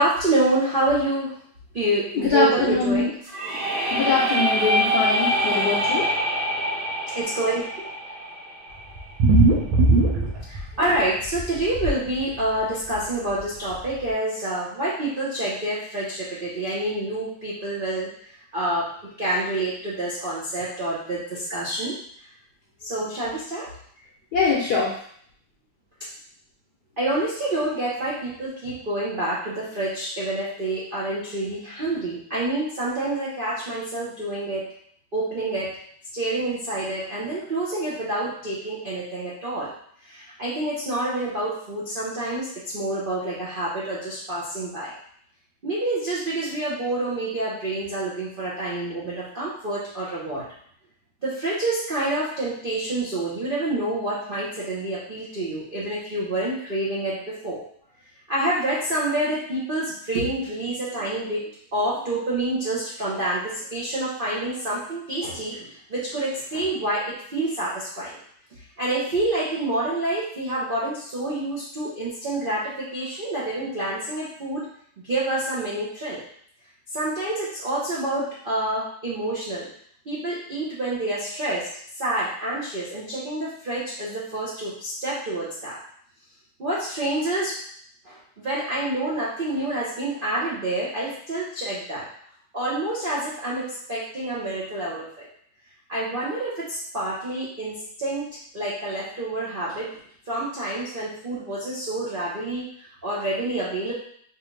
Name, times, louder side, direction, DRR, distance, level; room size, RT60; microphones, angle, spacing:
voice 1, 0.0-1.3 1.7-3.1 7.1-7.6 10.5-18.1 18.5-22.0 22.8-23.7 27.0-34.7 35.1-35.8 36.1-39.7 40.0-44.9 45.6-50.4 51.2-57.2 57.4-57.6 58.3-61.4 61.7-68.2 68.8-74.6 75.0-76.2 76.9-79.7 80.1-81.7 82.0-85.8 86.6-87.5 88.0-92.1 92.5-95.3 95.9-98.3 98.5-99.9 100.3-103.9, right 1 dB, 75° right, -8 dB, 0.4 m, -27 dB
voice 2, 2.1-3.0 3.9-6.1 24.3-24.9, left 4 dB, 65° left, -5 dB, 1.0 m, -23 dB
sound 1, 3.2-9.1, equal, 50° right, 1.2 m, -25 dB
sound 2, 9.0-11.0 11.3-11.9 12.9-13.0 13.4-13.5 13.7-13.8, right 2 dB, 90° right, 1.7 m, -19 dB
4.6 x 2.6 x 3.2 m, 0.63 s
omnidirectional pair, 2.3 m